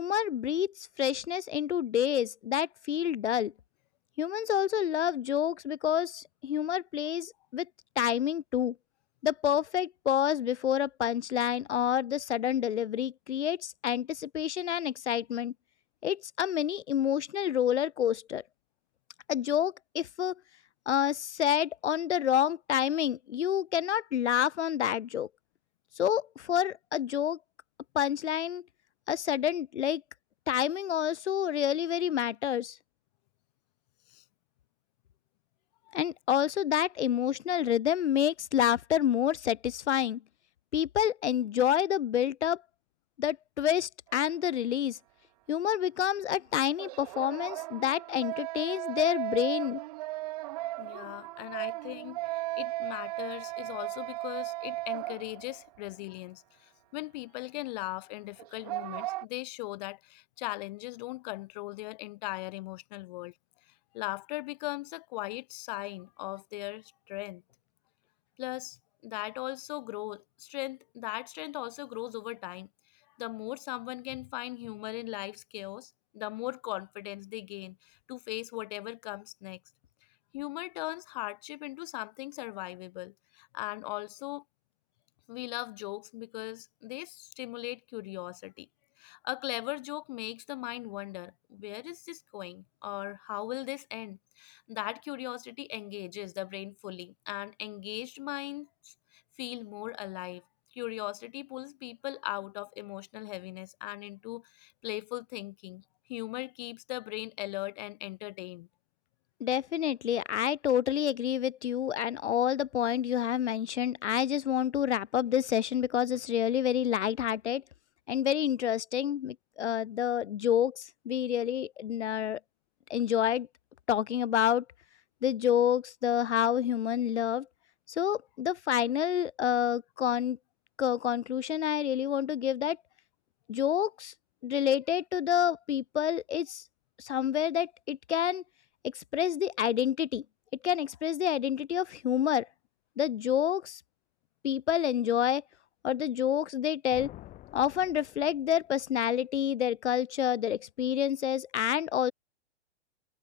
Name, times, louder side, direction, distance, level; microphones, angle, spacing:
voice 1, 0.0-3.5 4.2-7.7 8.0-8.7 9.2-15.5 16.0-18.4 19.3-20.3 20.9-25.3 26.0-27.4 27.9-28.6 29.1-30.0 30.5-32.8 35.9-40.2 40.7-42.6 43.2-45.0 45.5-49.8 109.4-117.6 118.1-122.4 122.9-123.5 123.9-124.6 125.2-127.5 127.9-130.4 130.8-132.8 133.5-134.1 134.4-136.6 137.0-138.4 138.9-140.2 140.6-142.5 143.0-143.8 144.4-145.4 145.8-147.1 147.5-152.1, left 10 dB, 80° left, 1.2 m, -28 dB
muezzin speaker nah, 44.1-44.3 46.8-55.7 55.9-56.0 58.4-59.2, right 19 dB, 35° right, 0.8 m, -36 dB
voice 2, 50.8-63.3 63.7-67.4 68.4-79.6 80.3-84.4 85.3-88.7 89.0-100.4 100.7-105.8 106.1-108.7, left 21 dB, 40° left, 2.0 m, -39 dB
sound 1, 146.9-148.9, left 15 dB, 25° left, 4.9 m, -49 dB
hypercardioid pair, 155°, 34 cm